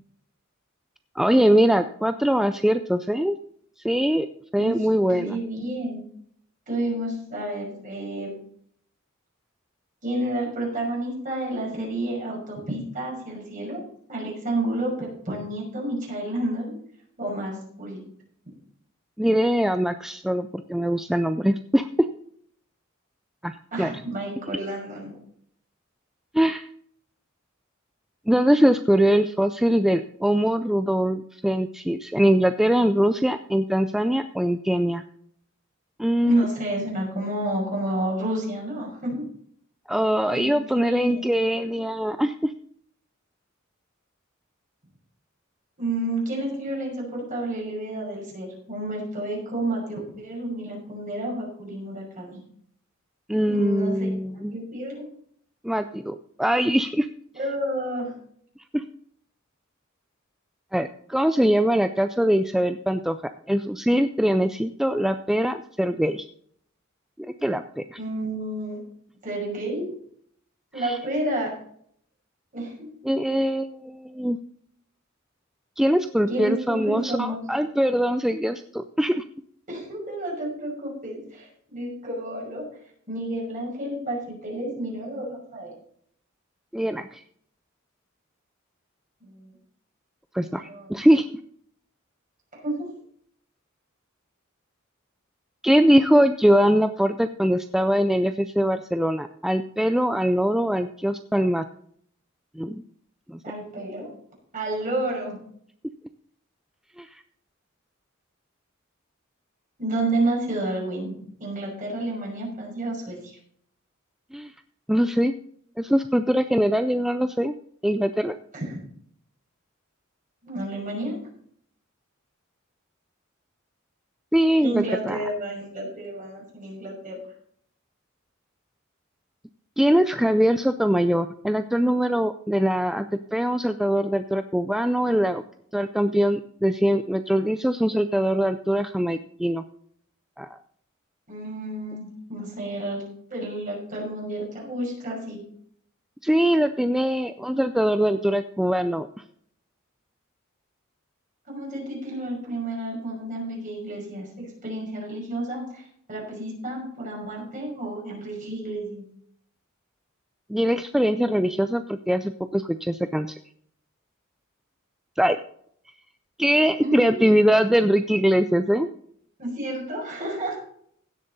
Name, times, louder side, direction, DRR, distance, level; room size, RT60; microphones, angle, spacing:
voice 1, 1.2-3.4 3.8-4.3 4.5-5.4 19.2-21.9 23.4-23.5 23.8-23.9 26.3-26.7 28.3-35.0 36.0-36.5 39.9-42.5 53.3-54.5 55.6-57.1 58.7-58.8 60.7-63.2 63.5-66.3 67.4-68.0 70.8-71.0 73.0-74.4 75.8-79.2 86.7-87.2 90.3-91.3 95.6-101.6 102.6-102.8 103.3-103.4 107.0-107.2 114.3-114.5 114.9-115.3 115.8-117.5 117.8-118.4 124.3-125.2 129.8-133.1 133.3-135.4 135.7-139.6 140.4-140.5 146.2-149.1 160.5-163.4 165.2-165.4 166.4-168.9, equal, ahead, 9 dB, 0.3 m, -22 dB
voice 2, 4.6-6.0 6.7-8.4 10.0-16.8 17.2-18.0 23.7-25.1 36.2-39.3 40.3-41.2 45.8-52.4 53.5-54.1 54.5-55.1 57.3-58.1 68.0-68.8 69.2-70.0 70.7-71.6 72.5-72.9 76.3-77.6 79.7-82.7 83.1-85.7 89.2-89.5 90.4-91.0 92.5-93.0 103.4-104.1 104.5-105.4 109.8-113.4 118.5-118.8 120.4-121.2 124.6-127.2 141.3-143.0 143.3-145.5 151.5-155.8 156.1-159.0 166.8-167.2 169.4-170.6, right 1 dB, 40° right, -2 dB, 5.7 m, -30 dB
16.5 x 7.3 x 4.0 m, 0.65 s
head